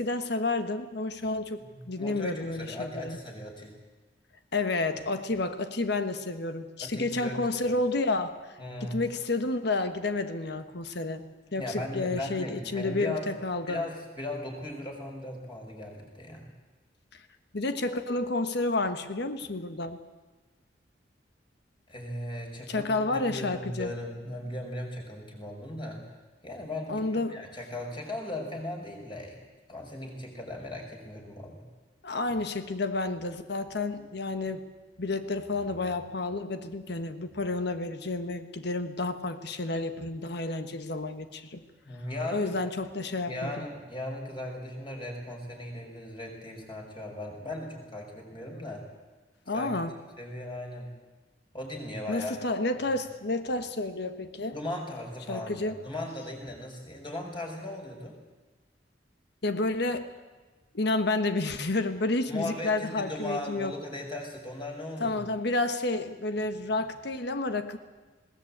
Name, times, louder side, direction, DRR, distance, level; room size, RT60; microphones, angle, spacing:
voice 1, 0.0-1.6 1.9-3.2 4.5-8.4 8.8-11.2 11.5-13.8 17.1-17.2 17.5-20.0 22.7-23.9 26.9-27.4 32.0-34.7 35.0-41.6 42.3-43.6 49.5-49.9 52.1-54.5 55.3-55.8 59.4-60.1 60.7-63.7 65.0-67.8, left 2 dB, 65° left, 9 dB, 1.3 m, -30 dB
voice 2, 1.6-3.8 6.8-7.4 8.6-9.0 11.6-13.3 13.7-16.5 21.9-26.0 26.4-29.4 29.7-31.6 41.9-42.5 43.2-48.9 49.5-49.8 50.2-50.9 51.5-52.4 54.5-58.2 62.3-65.3, left 1 dB, 30° left, 0 dB, 5.2 m, -37 dB
20.5 x 17.5 x 8.7 m, 1.2 s
head